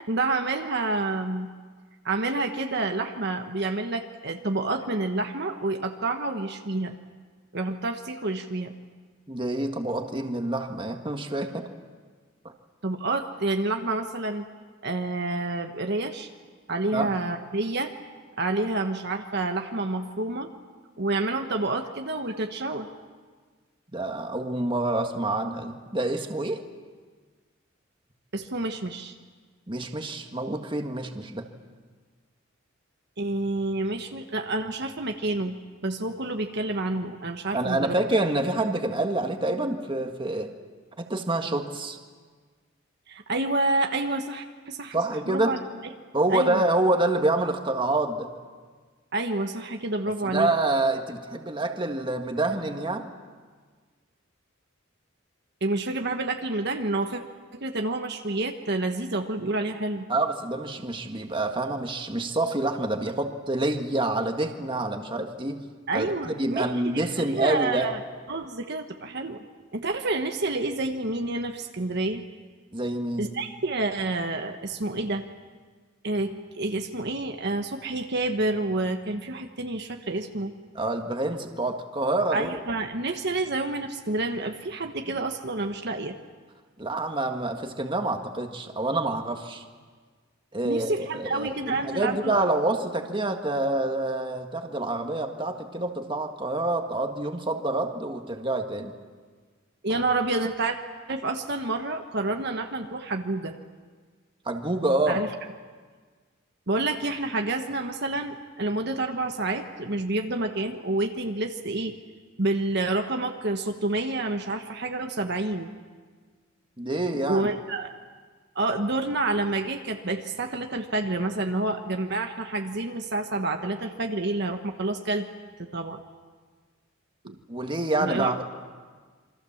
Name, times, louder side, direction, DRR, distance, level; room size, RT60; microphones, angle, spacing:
voice 1, 0.0-1.5 2.0-6.9 7.5-8.7 12.8-14.4 14.8-16.3 16.7-17.9 18.4-20.5 21.0-22.9 28.3-29.2 33.2-35.6 35.8-38.0 43.1-44.9 45.3-45.6 46.3-46.6 49.1-50.5 55.6-57.2 57.5-60.0 65.9-68.0 68.3-69.4 69.7-72.2 73.2-75.2 76.0-80.5 82.3-86.2 90.6-92.4 99.8-100.8 101.1-103.5 105.1-105.3 106.7-111.9 112.4-115.7 117.3-117.9 118.5-125.3 125.6-126.0 127.2-127.4 128.0-128.4, right 2 dB, 55° right, 4 dB, 1.3 m, -28 dB
voice 2, 9.3-11.6 16.9-17.1 23.9-26.6 29.7-31.5 37.5-40.5 41.0-42.0 44.9-45.5 46.1-48.3 50.2-53.1 60.1-65.6 65.9-67.9 72.7-73.3 80.8-82.6 86.8-89.6 90.5-98.9 99.9-100.0 104.5-105.2 116.8-117.5 127.5-128.4, right 2 dB, 25° right, 4 dB, 1.7 m, -27 dB
28.0 x 24.5 x 7.3 m, 1.5 s
head